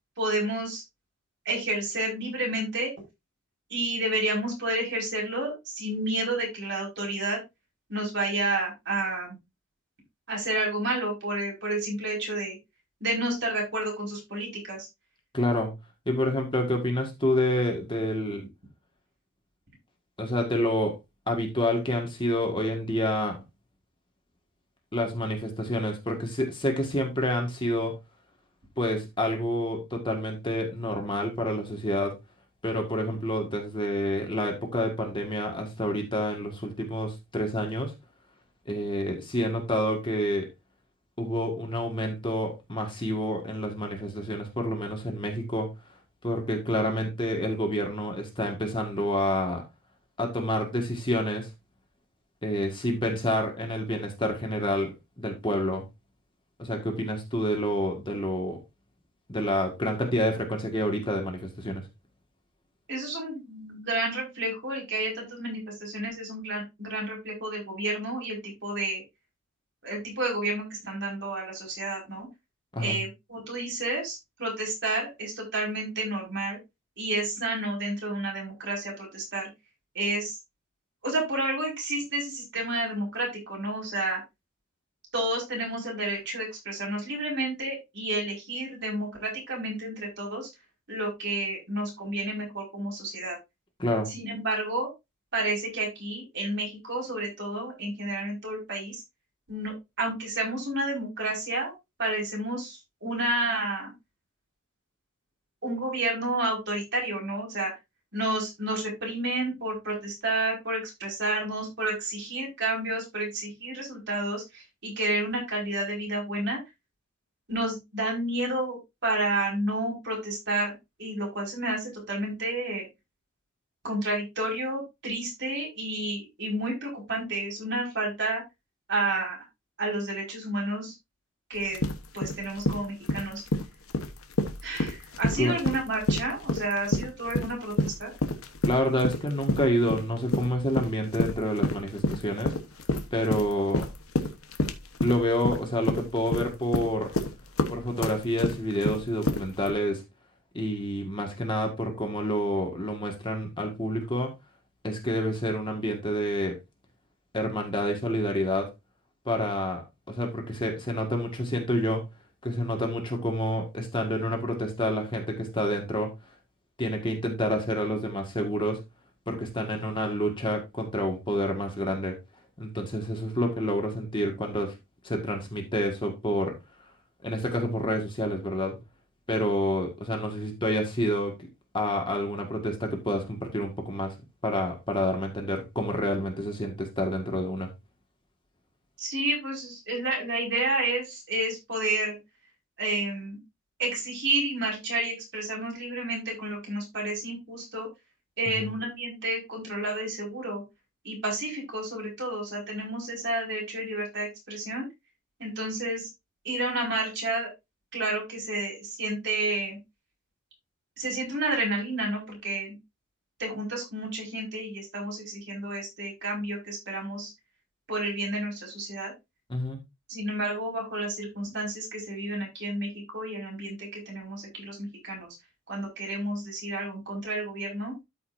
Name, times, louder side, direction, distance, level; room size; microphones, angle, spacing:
voice 1, 0.2-0.8 1.5-2.9 3.7-7.4 7.9-9.4 10.3-12.6 13.0-14.9 62.9-69.0 69.8-72.3 72.8-76.6 77.0-79.5 79.9-80.4 81.0-84.2 85.1-90.5 90.9-93.4 94.1-94.9 95.3-99.0 99.5-101.7 102.0-103.9 105.6-107.7 108.1-116.6 117.5-122.9 123.8-128.4 128.9-129.4 129.8-130.9 131.5-131.8 132.1-133.4 134.6-138.1 189.0-192.2 192.8-193.4 193.8-197.9 198.4-200.6 201.0-204.9 205.4-206.1 206.4-207.5 207.9-209.8 211.0-212.8 213.4-217.3 217.9-219.1 220.1-225.3 225.7-227.9, right 2 dB, 55° right, 5.5 m, -30 dB
voice 2, 15.3-15.7 16.1-18.4 20.2-20.9 21.3-23.4 24.9-27.9 28.8-32.2 32.6-37.9 38.7-40.5 41.2-45.7 46.2-49.6 50.2-51.5 52.4-54.9 55.2-55.8 56.6-58.6 59.3-61.8 72.7-73.0 93.8-94.1 135.4-135.5 138.6-142.5 143.1-143.9 145.0-147.1 147.7-150.0 150.5-154.3 154.8-156.6 157.3-158.7 159.3-159.8 160.1-162.0 162.4-166.1 166.8-168.8 169.3-172.2 172.6-174.7 175.0-176.5 177.2-178.8 179.3-181.3 181.7-184.2 184.4-187.7 198.5-198.7 219.5-219.8, equal, 25° left, 1.9 m, -28 dB
sound 1, 131.6-149.7, left 1 dB, 85° left, 1.2 m, -28 dB
13.0 x 5.7 x 2.7 m
head